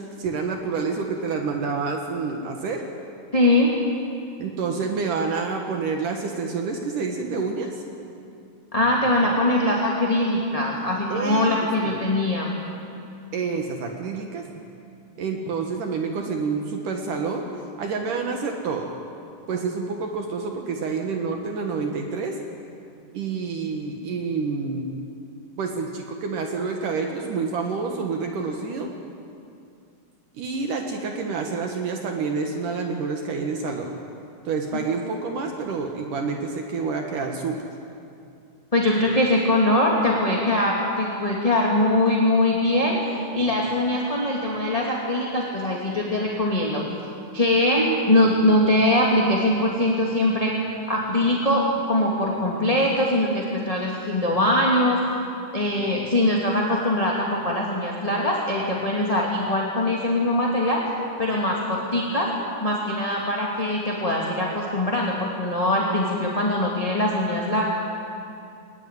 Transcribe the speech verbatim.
si eran naturales o que te las mandabas mm, hacer. Sí. Entonces me van a poner las extensiones que se dicen de uñas. Ah, te van a poner las acrílicas, así como las que yo tenía. Esas acrílicas. Entonces también me conseguí un super salón. Allá me van a hacer todo. Pues es un poco costoso porque es ahí en el norte, en la noventa y tres. Y, y pues el chico que me va a hacer el cabello es muy famoso, muy reconocido. Y la chica que me va a hacer las uñas también es una de las mejores que hay en el salón. Entonces pagué un poco más, pero igualmente sé que voy a quedar súper. Pues yo creo que ese color te puede quedar, te puede quedar muy, muy bien. Y las uñas con el tema de las acrílicas, pues ahí sí yo te recomiendo que no, no te apliques cien por ciento siempre acrílico como por completo, sino que después te vayas haciendo baños. Eh, si no estás acostumbrada tampoco a las uñas largas, eh, te pueden usar igual con ese mismo material, pero más corticas, más que nada para que te puedas ir acostumbrando, porque uno al principio cuando no tiene las uñas largas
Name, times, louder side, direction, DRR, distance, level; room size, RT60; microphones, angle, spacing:
voice 1, 0.2-2.8 4.4-7.7 11.1-11.6 11.8-12.0 13.3-14.5 15.2-17.5 17.8-18.9 19.5-22.4 23.1-24.9 25.6-28.9 30.3-34.0 34.5-37.6, right 4 dB, 65° right, 2 dB, 2.9 m, -28 dB
voice 2, 3.3-3.7 8.7-12.5 34.7-34.8 38.7-46.8 47.3-50.5 50.9-55.0 55.5-60.8 61.2-62.3 62.6-67.6, left 1 dB, 10° left, -3 dB, 2.1 m, -22 dB
22.0 x 20.0 x 9.3 m, 2.5 s
omnidirectional pair, 4.1 m